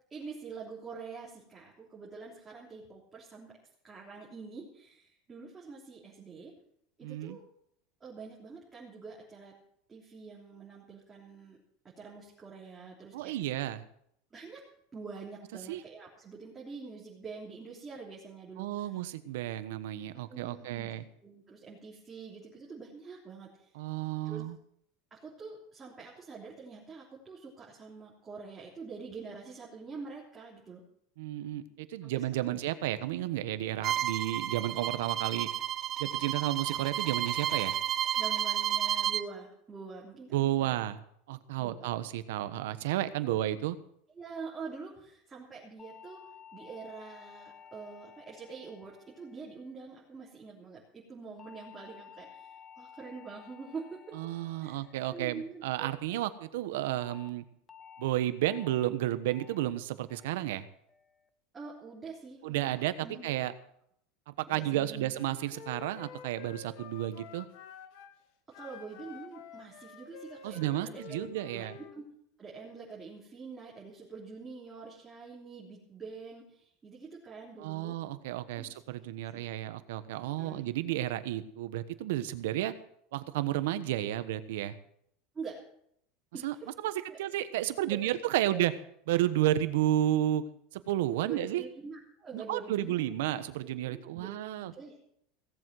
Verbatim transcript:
ini sih lagu Korea sih Kak. Aku kebetulan sekarang K-popers sampai sekarang ini. Dulu pas masih S D itu hmm. tuh uh, banyak banget kan juga acara T V yang menampilkan acara musik Korea terus. Oh iya. Banyak banyak banget sih? Kayak aku sebutin tadi Music Bank di Indosiar biasanya dulu. Oh Music Bank namanya. Oke okay, oke. Okay. Terus M T V gitu-gitu tuh banyak banget. Oh. Terus aku tuh sampai aku sadar ternyata aku tuh suka sama Korea itu dari generasi satunya mereka gitu loh. Hmm, itu zaman-zaman siapa ya? Kamu ingat nggak ya di era di zaman kamu pertama kali jatuh cinta sama musik Korea itu zamannya siapa ya? Zamannya Boa, Boa mungkin. Boa, oh tahu tahu sih tahu. Uh, cewek kan Boa itu? Iya, oh dulu sampai dia tuh di era uh, apa R C T I Awards itu dia diundang. Aku masih ingat banget. Itu momen yang paling aku kayak wah keren banget. Oh oke okay, oke. Okay. Uh, artinya waktu itu um, boy band belum girl band gitu belum seperti sekarang ya? Uh, udah sih. Udah ada tapi hmm. kayak apakah udah juga sih. Sudah semasif sekarang atau kayak baru satu dua gitu? Oh kalau boy band dulu masif juga sih Kak. Oh sudah masif juga ya? Ada M-Black, ada Infinite, ada Super Junior, SHINee, Big Bang, gitu-gitu kan dulu. Oh oke okay, oke okay. Super Junior ya ya oke okay, oke. Okay. Oh hmm. jadi di era itu berarti itu sebenarnya waktu kamu remaja ya berarti ya? Enggak. Masa masa masih kecil sih? Kayak Super Junior tuh kayak udah baru dua ribu sepuluhan nggak sih? Oh dua ribu lima Super Junior itu wow.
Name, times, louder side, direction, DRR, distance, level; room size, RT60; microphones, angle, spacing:
voice 1, 0.1-3.6 3.8-6.5 7.0-7.4 8.0-9.5 9.9-11.6 11.8-13.3 14.3-14.6 14.9-18.9 20.3-20.9 21.2-23.7 24.2-24.4 25.1-30.8 32.0-32.6 38.1-40.8 41.6-41.9 43.2-43.4 44.1-46.2 46.5-54.2 54.6-54.8 55.1-56.2 61.5-62.7 63.0-63.3 64.5-65.2 68.5-72.0 72.4-77.9 78.5-78.7 79.3-79.4 80.4-80.7 85.3-85.6 86.3-87.2 87.9-88.1 88.5-88.6 91.2-93.2 93.8-94.3 94.6-95.0, right 4 dB, 15° right, -5 dB, 3.4 m, -46 dB
voice 2, 7.0-7.4 13.1-13.8 15.7-15.8 18.6-21.0 23.7-24.6 31.2-35.5 36.0-37.8 40.3-41.0 41.3-43.8 54.1-57.4 58.0-60.6 62.4-63.5 64.3-67.5 70.4-71.7 77.6-82.7 83.1-84.8 86.4-86.5 86.8-86.9 87.2-88.7 89.1-90.4 90.7-91.6 92.3-94.7, right 13 dB, 80° right, 13 dB, 1.1 m, -32 dB
Bowed string instrument, 33.8-39.2, right 11 dB, 35° right, 0.5 m, -31 dB
sound 1, 45.8-50.3 51.4-55.9 57.0-57.3 57.7-58.1 58.5-58.9 59.3-59.7 60.1-60.5 60.9-61.3, left 7 dB, 15° left, 1.0 m, -54 dB
Wind instrument woodwind instrument, 65.1-68.1 68.5-71.9, left 8 dB, 65° left, 2.0 m, -49 dB
17.0 x 8.0 x 7.6 m, 0.71 s
supercardioid pair, 150°, 0 cm